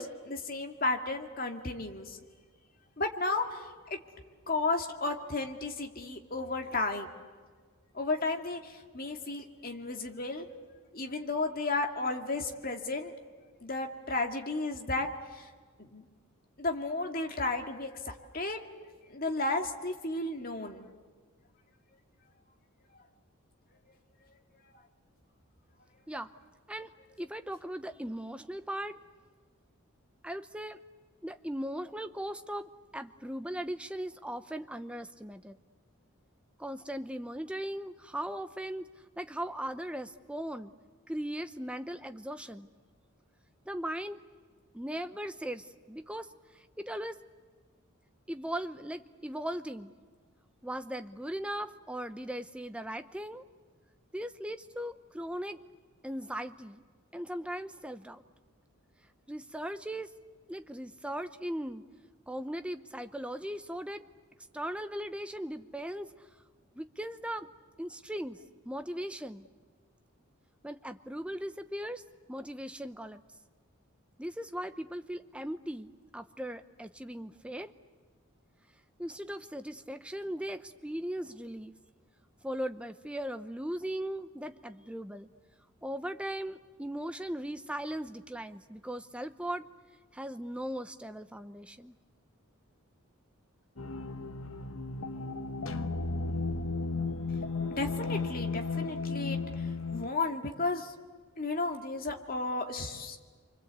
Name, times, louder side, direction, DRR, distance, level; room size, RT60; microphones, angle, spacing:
voice 1, 0.0-2.2 3.0-3.7 4.5-7.1 7.9-10.5 10.9-13.1 13.6-15.1 15.3-15.5 15.8-16.1 16.6-18.6 19.1-20.9 97.8-99.4 99.9-100.9 101.4-103.2, left 3 dB, 40° left, 3 dB, 2.1 m, -33 dB
voice 2, 27.2-29.0 30.2-30.8 31.2-35.6 36.6-38.9 39.2-40.7 41.1-42.7 43.7-44.2 44.7-46.3 46.5-47.2 48.3-49.9 50.6-53.4 54.1-55.6 56.0-56.8 57.1-58.2 59.3-60.1 60.5-61.8 62.3-64.0 64.5-66.3 66.8-67.5 67.8-69.5 70.6-72.0 72.3-73.2 74.2-77.7 79.0-81.7 82.4-85.3 85.8-89.6 90.1-92.0, right 1 dB, 5° right, 9 dB, 0.8 m, -38 dB
sound 1, 93.8-100.1, left 3 dB, 70° left, 1.1 m, -34 dB
28.5 x 25.0 x 8.2 m, 1.5 s
head